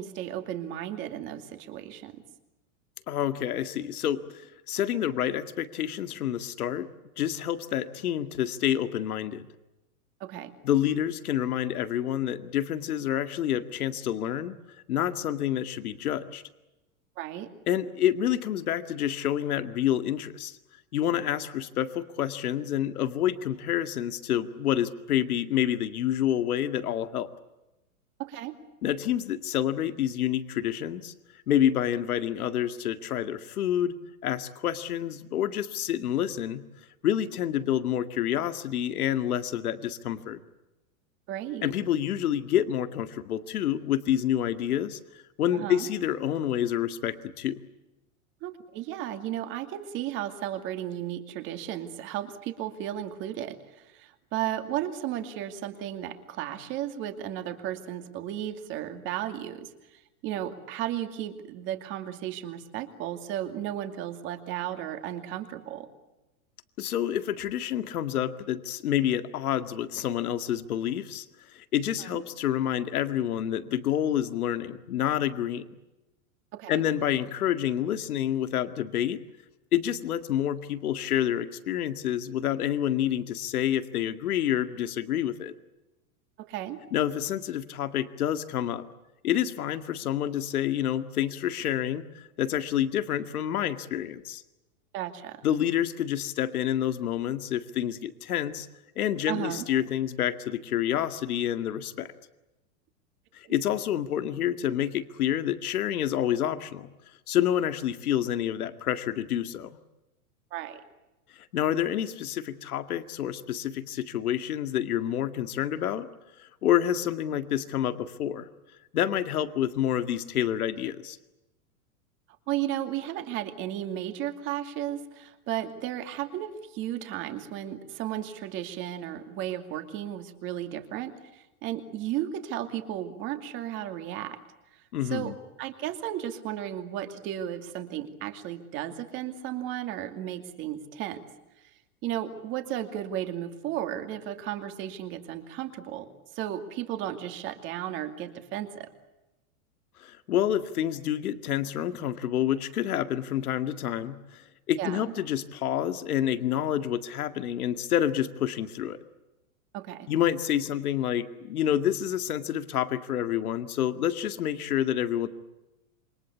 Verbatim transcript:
stay open-minded in those situations. Okay, I see. So setting the right expectations from the start just helps that team to stay open minded. Okay. The leaders can remind everyone that differences are actually a chance to learn, not something that should be judged. Right. And it really comes back to just showing that real interest. You want to ask respectful questions and avoid comparisons to what is maybe maybe the usual way that all help. Okay. Now, teams that celebrate these unique traditions, maybe by inviting others to try their food, ask questions, or just sit and listen, really tend to build more curiosity and less of that discomfort. And Great. people usually get more comfortable too with these new ideas when they Uh-huh. see their own ways are respected too. Okay. Yeah, you know, I can see how celebrating unique traditions helps people feel included. But what if someone shares something that clashes with another person's beliefs or values? You know, how do you keep the conversation respectful so no one feels left out or uncomfortable? So, if a tradition comes up that's maybe at odds with someone else's beliefs, it just Mhm. helps to remind everyone that the goal is learning, not agreeing. And Okay. then by encouraging listening without debate, it just lets more people share their experiences without anyone needing to say if they agree or disagree with it. Okay. Now, if a sensitive topic does come up, it is fine for someone to say, you know, thanks for sharing. That's actually different from my experience. Gotcha. The leaders could just step in in those moments if things get tense and gently Uh-huh. steer things back to the curiosity and the respect. It's also important here to make it clear that sharing is always optional, so no one actually feels any of that pressure to do so. Right. Now, are there any specific topics or specific situations that you're more concerned about? Or has something like this come up before? That might help with more of these tailored ideas. Well, you know, we haven't had any major clashes, but there have been a few times when someone's tradition or way of working was really different, and you could tell people weren't sure how to react. So Hmm. I guess I'm just wondering what to do if something actually does offend someone or makes things tense. You know, what's a good way to move forward if a conversation gets uncomfortable so people don't just shut down or get defensive? Well, if things do get tense or uncomfortable, which could happen from time to time, it can help Yeah. to just pause and acknowledge what's happening instead of just pushing through it. Okay. You might say something like, you know, this is a sensitive topic for everyone, so let's just make sure that everyone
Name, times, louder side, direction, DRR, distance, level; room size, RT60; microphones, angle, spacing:
voice 1, 0.0-2.2 10.2-10.5 17.2-17.5 28.2-28.6 41.3-41.7 45.5-45.9 48.4-65.9 72.0-72.2 76.5-76.8 86.4-86.8 94.9-95.4 99.3-99.7 103.4-103.5 110.5-110.8 122.5-134.4 134.7-141.2 142.0-146.1 146.3-148.9 154.8-155.1 159.7-160.1, right 12 dB, 25° right, 7 dB, 2.5 m, -34 dB
voice 2, 3.1-6.9 7.2-9.5 10.6-14.5 14.9-16.4 17.7-20.6 20.9-27.3 28.8-34.0 34.2-36.6 37.0-40.4 41.6-47.6 66.8-71.3 71.5-75.7 76.7-79.2 79.7-85.5 86.9-88.9 89.2-94.4 95.4-98.7 99.0-102.1 103.3-106.9 107.3-109.8 111.3-116.1 116.4-118.5 118.9-121.2 134.9-135.3 150.0-159.0 160.1-165.3, left 11 dB, 90° left, 9 dB, 2.1 m, -28 dB
28.0 x 25.0 x 8.4 m, 0.99 s
supercardioid pair, 175°, 43 cm